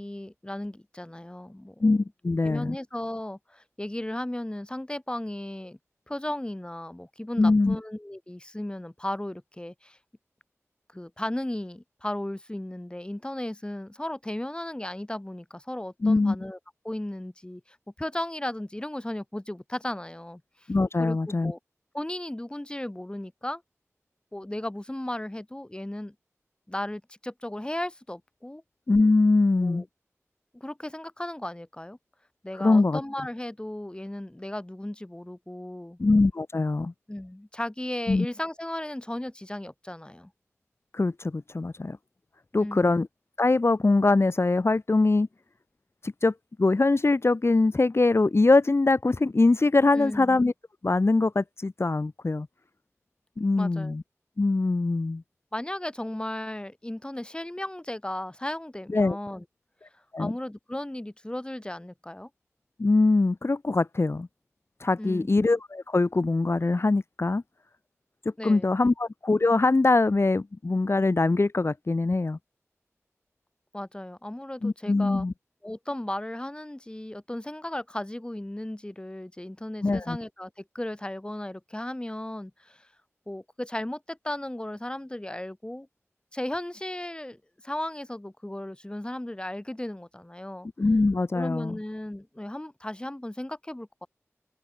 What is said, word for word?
이라는 게 있잖아요. 뭐 음 네. 대면해서 얘기를 하면은 상대방의 표정이나 뭐 기분 음. 나쁜 일이 있으면은 바로 이렇게 그 반응이 바로 올 수 있는데 인터넷은 서로 대면하는 게 아니다 보니까 서로 어떤 음. 반응을 갖고 있는지 뭐 표정이라든지 이런 걸 전혀 보지 못하잖아요. 맞아요, 그리고 맞아요. 뭐 본인이 누군지를 모르니까 뭐 내가 무슨 말을 해도 얘는 나를 직접적으로 해할 수도 없고 뭐 음. 그렇게 생각하는 거 아닐까요? 내가 그런 것 어떤 같아요. 말을 해도 얘는 내가 누군지 모르고 음 맞아요. 음 자기의 음. 일상생활에는 전혀 지장이 없잖아요. 그렇죠, 그렇죠. 맞아요. 또 음. 그런 사이버 공간에서의 활동이 직접 뭐 현실적인 세계로 이어진다고 생 인식을 하는 음. 사람이 또 많은 것 같지도 않고요. 맞아요. 음. 음음음. 만약에 정말 인터넷 실명제가 네. 사용되면 네. 아무래도 그런 일이 줄어들지 않을까요? 음 그럴 것 같아요. 자기 음. 이름을 걸고 뭔가를 하니까 쪼끔 더 네. 한번 고려한 다음에 뭔가를 남길 것 같기는 해요. 맞아요. 아무래도 제가 음. 어떤 말을 하는지 어떤 생각을 가지고 있는지를 이제 인터넷 네. 세상에다가 댓글을 달거나 이렇게 하면 뭐 그게 잘못됐다는 거를 사람들이 알고 제 현실 상황에서도 그거를 주변 사람들이 알게 되는 거잖아요. 음 맞아요. 그러면은 네 한 다시 한번 생각해 볼 것 같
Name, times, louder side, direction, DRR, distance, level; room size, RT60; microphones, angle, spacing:
voice 1, 0.0-1.8 2.4-5.8 6.1-10.0 10.9-16.6 16.8-20.4 21.0-21.6 21.9-23.6 24.3-26.1 26.7-28.6 29.6-29.9 30.5-32.0 32.4-36.0 37.1-40.3 42.5-43.0 49.9-50.4 53.6-53.9 55.5-59.4 60.2-62.3 65.0-65.3 68.4-68.9 73.7-75.3 75.6-82.9 83.3-85.9 86.3-90.7 91.3-94.1, left 1 dB, 20° left, 3.6 m, -35 dB
voice 2, 1.8-2.8 7.4-7.8 16.0-16.4 20.7-21.5 28.9-29.8 32.6-33.0 36.0-36.9 38.1-38.3 40.9-42.0 42.5-43.1 43.4-45.3 46.0-50.5 50.8-52.5 53.4-54.0 54.4-55.2 58.9-59.2 60.1-60.3 62.8-64.3 64.8-67.4 68.2-72.4 74.6-75.3 79.8-80.2 90.8-91.8, left 3 dB, 55° left, 2.5 m, -23 dB
open air
wide cardioid pair, 60°, 5 cm